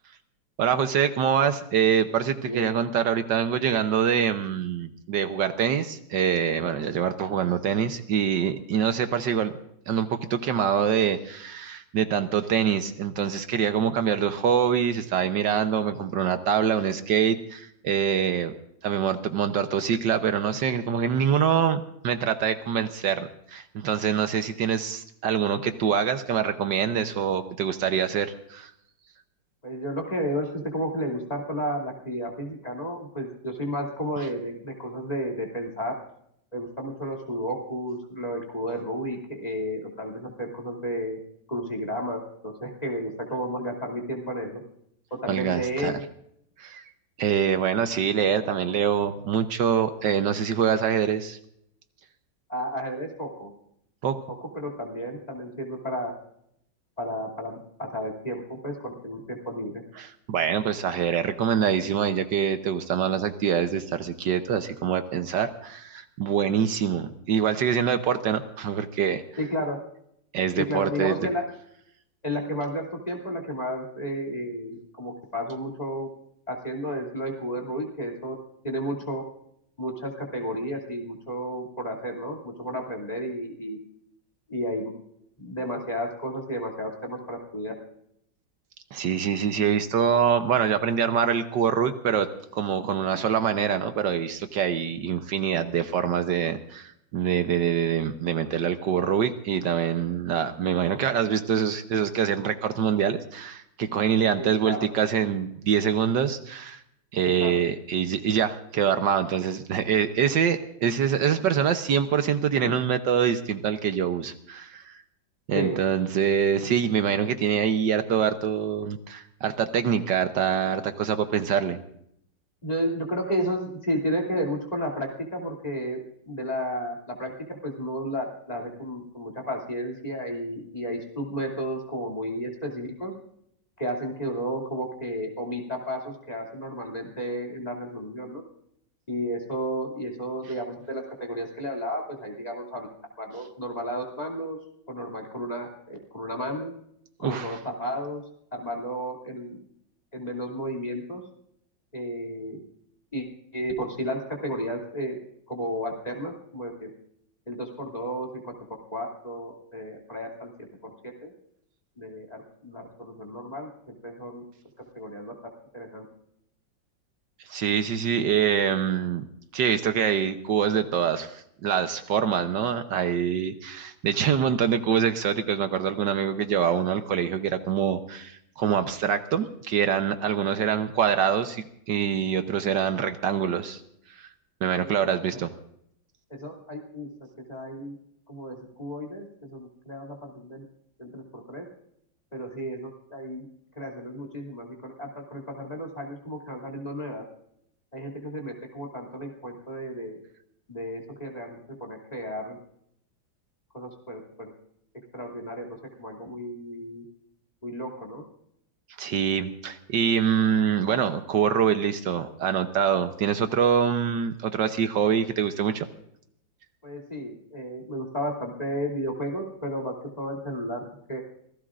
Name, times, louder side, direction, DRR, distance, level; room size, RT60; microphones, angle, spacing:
voice 1, 0.6-9.5 9.9-18.5 18.8-28.7 45.3-45.9 46.6-46.8 47.2-51.4 54.0-54.2 60.0-69.2 70.3-71.1 88.9-92.3 92.5-106.8 107.1-114.9 115.5-121.8 147.2-147.6 167.5-169.2 169.5-183.8 184.2-184.3 184.6-185.5 209.0-215.9, right 8 dB, 75° right, 9 dB, 1.5 m, -25 dB
voice 2, 29.6-35.9 36.5-41.2 41.5-44.6 45.1-46.0 52.5-53.5 54.3-56.1 57.0-59.8 69.4-69.8 70.6-71.4 72.2-76.1 76.5-78.4 78.6-79.2 79.8-83.8 84.5-84.9 85.4-87.7 104.4-104.8 107.4-107.6 112.6-112.7 115.5-115.8 122.6-133.1 133.8-138.4 139.1-142.9 143.2-144.6 144.9-146.7 147.2-148.2 148.5-149.6 150.1-151.2 151.9-152.6 153.1-153.3 153.5-155.2 155.5-156.9 157.5-158.5 158.9-160.5 160.8-160.9 161.2-161.3 162.0-164.4 164.8-165.3 165.7-166.0 184.7-184.9 185.2-185.4 186.3-187.1 187.4-188.0 188.3-190.6 191.0-191.7 192.3-193.5 193.8-197.2 197.9-200.2 200.7-202.6 203.7-204.5 205.1-207.0 207.6-208.2 216.8-221.2, equal, 20° left, 0 dB, 2.8 m, -32 dB
26.0 x 17.0 x 2.5 m, 0.72 s
omnidirectional pair, 2.0 m